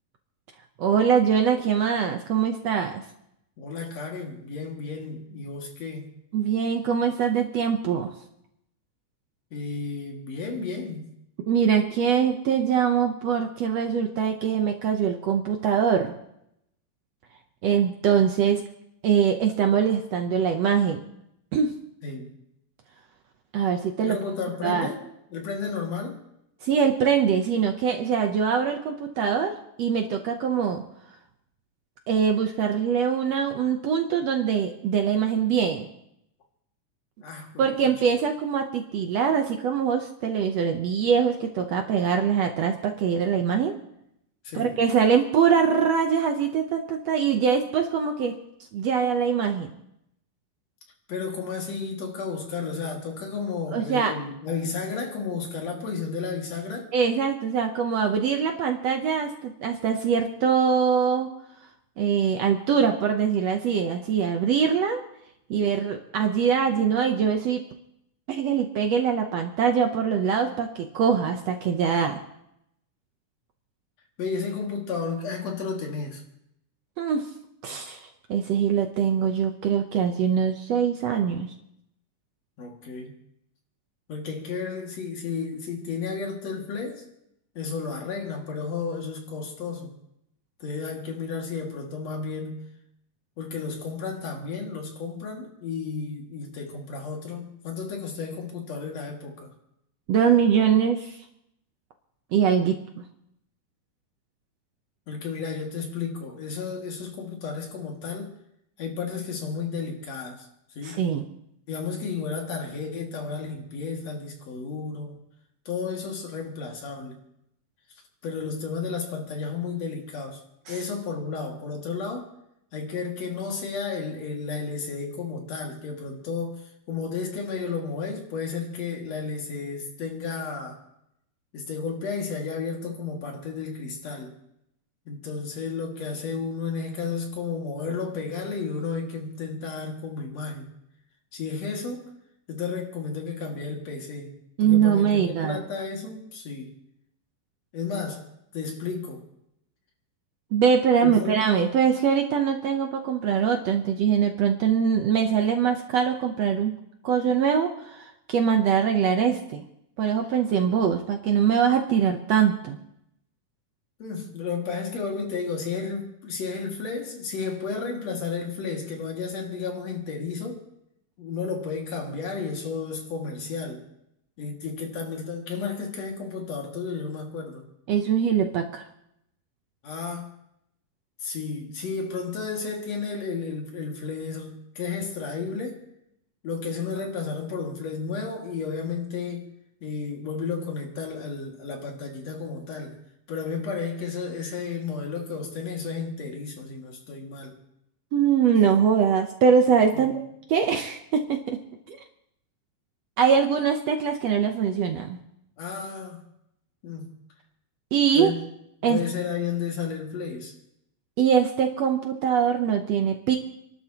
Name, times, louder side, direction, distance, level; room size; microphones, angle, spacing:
voice 1, 0.8-3.0 6.3-8.1 11.5-16.1 17.6-18.6 19.0-21.0 21.5-21.7 23.5-24.2 24.6-24.9 26.6-30.8 32.1-35.9 37.6-43.7 44.5-48.3 48.7-49.7 53.7-54.1 56.9-61.3 62.0-65.0 65.5-67.6 68.3-72.2 77.0-77.2 77.6-81.5 100.1-101.2 102.3-102.8 110.8-111.2 120.7-120.8 144.6-145.6 150.5-156.7 157.0-159.6 160.0-162.8 177.9-178.8 198.1-200.2 200.5-201.6 201.9-202.0 203.2-205.2 207.9-208.3 208.8-209.0 211.2-213.4, right 7 dB, 70° right, 1.7 m, -23 dB
voice 2, 3.6-6.1 9.5-11.1 22.0-22.3 24.0-25.1 25.3-26.2 37.2-37.9 44.4-44.8 51.1-56.9 74.2-76.2 82.6-83.1 84.1-87.1 87.5-89.9 90.6-92.6 93.4-99.5 105.1-108.3 108.8-110.5 110.7-111.0 111.7-115.2 115.7-117.2 118.2-120.4 120.7-122.3 122.7-130.8 131.5-134.3 135.1-140.7 141.3-142.1 142.5-146.7 147.7-148.3 148.5-149.2 151.0-151.4 164.0-170.6 171.2-173.8 174.4-177.7 179.8-180.3 181.2-185.8 186.4-189.5 189.8-193.0 193.3-197.6 199.9-200.2 205.6-206.2 206.8-207.1 208.1-208.5 208.8-210.5, left 5 dB, 55° left, 3.2 m, -32 dB
29.5 x 12.0 x 2.9 m
omnidirectional pair, 3.8 m